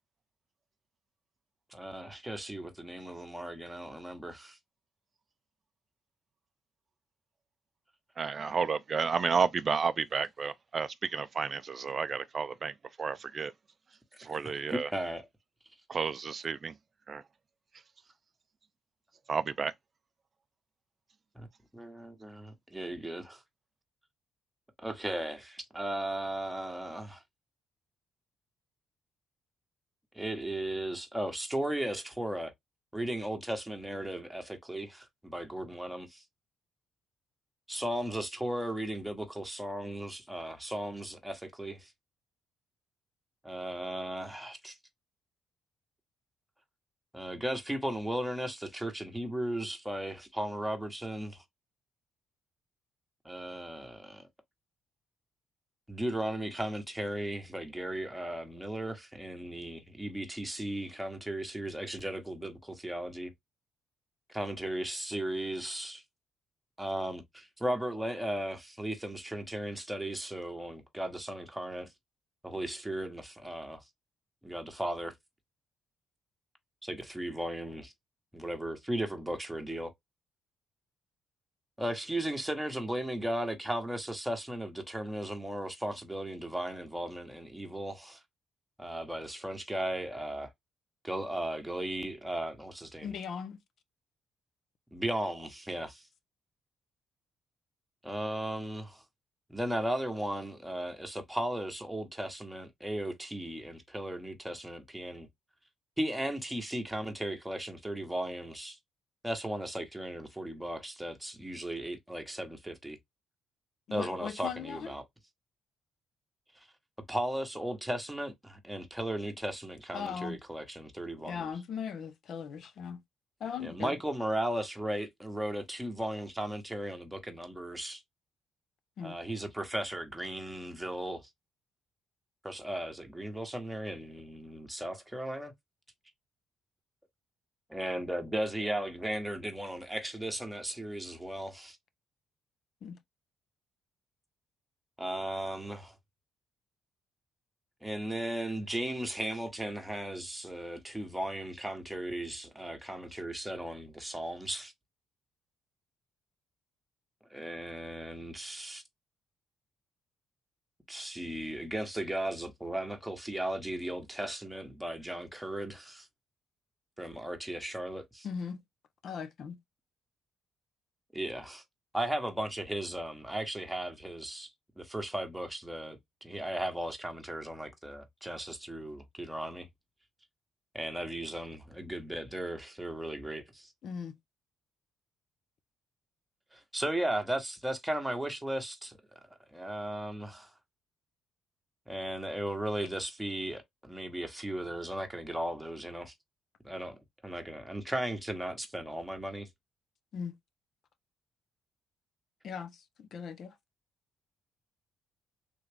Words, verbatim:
Uh, I gotta see what the name of them are again. I don't remember. All right, hold up, guys. I mean, I'll be back. I'll be back though. Uh, speaking of finances, though, I got to call the bank before I forget. Before they uh, right. close this evening. All right. I'll be back. Yeah, you're good. Okay. Uh, it is oh, Story as Torah: Reading Old Testament Narrative Ethically by Gordon Wenham. Psalms as Torah: Reading Biblical songs, uh, Psalms ethically. Uh, uh, God's People in the Wilderness: The Church in Hebrews by Palmer Robertson. Uh, Deuteronomy Commentary by Gary uh, Miller in the E B T C Commentary Series, Exegetical Biblical Theology Commentary Series. Um, Robert Le- uh, Leatham's Trinitarian Studies, so God the Son Incarnate, the Holy Spirit, and the, uh, God the Father. It's like a three-volume, whatever, three different books for a deal. Uh, Excusing Sinners and Blaming God, a Calvinist assessment of determinism, moral responsibility, and divine involvement in evil, uh, by this French guy, uh, Gal- uh, Gali, uh, what's his name? Beyond. Beyond, yeah. Um, then that other one uh, is Apollos Old Testament A O T and Pillar New Testament P N P N T C Commentary Collection, thirty volumes. That's the one that's like three hundred forty bucks. That's usually eight, like seven fifty. That was what I was talking to you about. Apollos Old Testament and Pillar New Testament Commentary oh. Collection, thirty volumes. Yeah, I'm familiar with Pillars. Yeah. Oh, yeah. Michael Morales write, wrote a two-volume commentary on the Book of Numbers. Hmm. Uh, he's a professor at Greenville. Uh, is it Greenville Seminary in South Carolina? And uh, Desi Alexander did one on Exodus in that series as well. Um, and then James Hamilton has uh, two volume commentaries, uh, commentary set on the Psalms. And let's see, Against the Gods, a polemical theology of the Old Testament by John Currid from R T S Charlotte. Mm-hmm. I like him. Yeah, I have a bunch of his. Um, I actually have his the first five books. The he, I have all his commentaries on like the Genesis through Deuteronomy, and I've used them a good bit. They're they're really great. Mm-hmm. So yeah, that's that's kind of my wish list. Um, and it will really just be maybe a few of those. I'm not going to get all of those, you know. I don't. I'm not gonna. I'm trying to not spend all my money. Mm. Yeah, good idea.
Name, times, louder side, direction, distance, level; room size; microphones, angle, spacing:
voice 1, 1.7-4.6 14.7-15.3 21.4-21.5 21.7-23.4 24.8-27.2 30.1-32.5 32.9-36.2 37.7-41.9 43.4-44.8 47.1-51.4 53.2-54.3 55.9-63.3 64.3-66.0 66.8-71.9 72.4-73.8 74.4-75.1 76.8-77.9 78.3-79.9 81.8-88.2 88.8-90.5 91.0-93.1 94.9-96.0 98.0-99.0 99.5-105.3 106.0-108.8 109.2-113.0 113.9-115.0 117.1-121.5 123.6-128.0 129.0-131.3 132.4-135.5 137.7-141.8 145.0-145.9 147.8-154.7 157.3-158.8 160.9-166.1 167.0-168.3 171.1-171.6 171.9-174.5 174.8-179.7 180.7-183.7 186.5-189.0 189.5-190.5 191.9-196.1 196.6-199.5, right 1 dB, 5° right, 1.1 m, -36 dB
voice 2, 8.2-13.5 14.2-14.9 15.9-16.7 17.1-17.2 19.3-19.7, right 5 dB, 40° right, 0.3 m, -31 dB
voice 3, 93.0-93.6 113.9-114.9 119.9-120.4 121.2-123.0 123.4-124.0 129.0-129.2 142.8-143.0 168.2-168.6 169.0-169.6 183.8-184.2 200.1-200.4 202.4-203.6, left 7 dB, 65° left, 0.6 m, -38 dB
3.4 x 2.4 x 3.3 m
cardioid pair, 90°, 0 cm